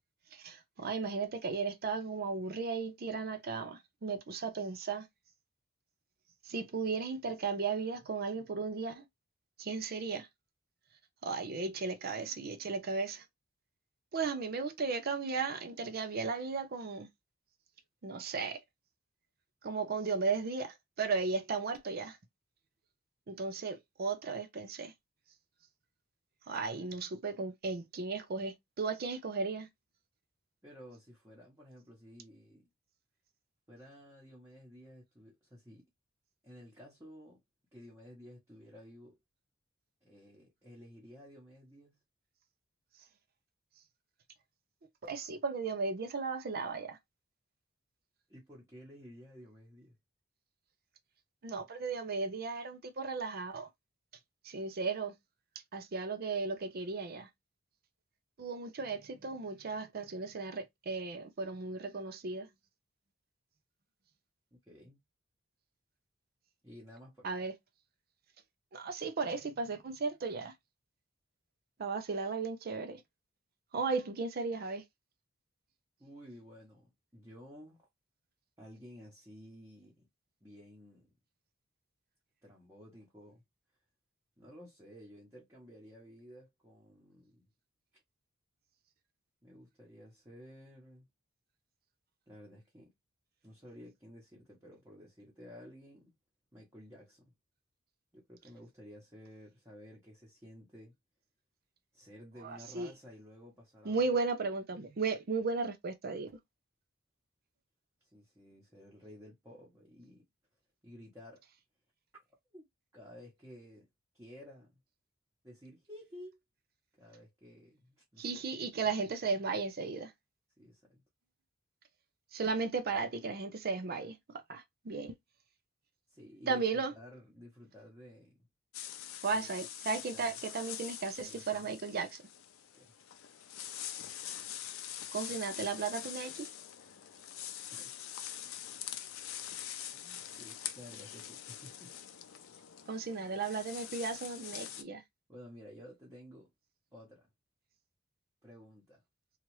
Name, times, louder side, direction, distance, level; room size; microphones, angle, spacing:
voice 1, 0.3-5.1 6.4-9.0 9.6-10.3 11.2-13.2 14.1-17.1 18.0-18.6 19.6-22.2 23.3-24.9 26.5-29.7 45.0-47.0 51.4-53.7 54.4-55.1 55.7-57.3 58.4-62.5 67.2-67.5 68.7-70.5 71.8-73.0 73.7-74.8 102.4-102.9 103.9-106.3 118.2-120.1 122.3-125.1 126.5-126.9 129.2-132.2 135.1-136.5 142.9-145.0, right 4 dB, 50° right, 0.5 m, -35 dB
voice 2, 30.6-32.7 33.7-35.9 36.4-37.4 37.7-39.2 40.0-42.0 48.3-50.0 64.5-65.0 66.6-67.3 76.0-77.9 78.6-80.1 80.4-81.1 82.4-83.4 84.4-87.4 87.9-88.0 89.4-91.1 92.3-92.9 93.4-96.1 96.5-97.3 98.1-100.9 101.9-104.1 108.0-110.3 110.8-111.5 112.1-112.2 112.5-112.7 112.9-113.9 114.1-114.8 115.4-116.4 117.0-118.4 120.6-121.0 122.9-123.0 126.1-128.4 129.3-129.5 130.1-130.3 131.2-131.7 132.7-132.9 137.7-137.9 139.9-142.0 145.3-146.5 146.9-147.3 148.4-149.0, equal, 15° right, 0.9 m, -53 dB
sound 1, 128.7-144.8, left 10 dB, 80° left, 0.5 m, -44 dB
3.0 x 2.4 x 3.0 m
head